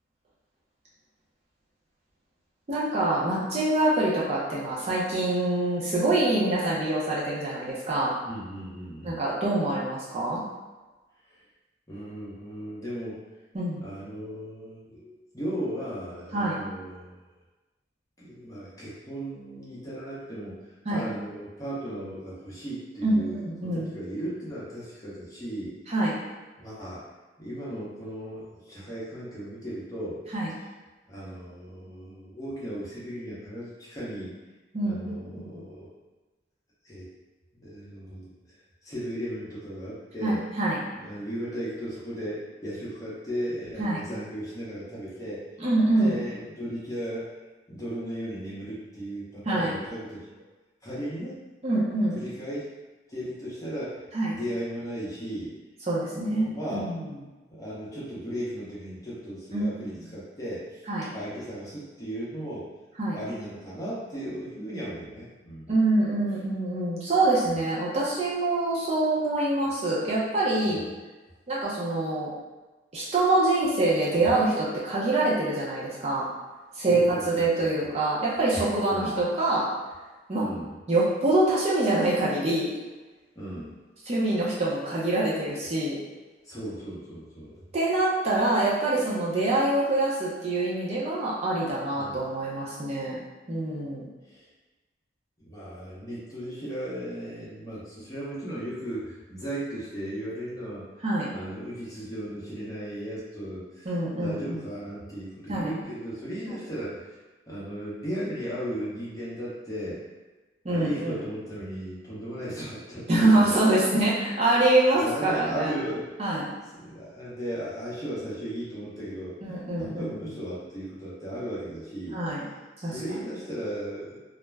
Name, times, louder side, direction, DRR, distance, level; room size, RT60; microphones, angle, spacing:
voice 1, 2.7-8.1 9.0-10.4 13.5-13.8 16.3-16.6 20.9-21.1 23.0-23.9 25.9-26.2 30.3-30.5 34.7-35.0 35.5-35.6 40.2-40.8 43.8-44.0 45.6-46.1 49.5-49.8 51.6-52.2 54.1-54.4 55.9-57.1 59.5-59.7 60.9-61.1 63.0-63.2 65.7-70.8 71.5-72.3 72.9-76.2 76.8-79.7 80.3-80.5 80.9-82.7 84.1-86.0 87.7-93.2 93.5-94.0 101.0-101.3 103.9-104.6 105.5-105.7 110.6-111.2 113.1-115.7 116.2-116.5 119.4-120.1 122.1-122.4 122.8-123.0, right 2 dB, 35° right, -7 dB, 0.5 m, -25 dB
voice 2, 8.3-9.2 11.3-11.4 11.9-13.2 13.8-17.2 18.2-20.6 20.9-25.8 26.6-27.0 27.4-30.2 31.1-34.3 34.8-35.9 36.8-37.1 37.5-38.3 38.8-40.4 41.0-45.4 46.0-47.3 47.7-50.5 50.8-51.4 52.1-52.7 53.1-54.1 54.3-55.5 56.2-56.9 57.5-60.8 61.1-62.7 63.1-65.7 70.6-70.9 76.9-78.0 78.9-79.2 80.4-80.7 83.4-83.7 86.4-87.6 91.9-92.2 94.3-94.5 95.4-100.9 101.3-103.9 104.2-107.2 107.5-110.0 110.7-113.6 115.0-116.1 116.7-119.4 119.8-122.2 122.8-124.2, equal, 20° left, -9 dB, 0.7 m, -36 dB
2.4 x 2.1 x 3.2 m, 1.2 s
head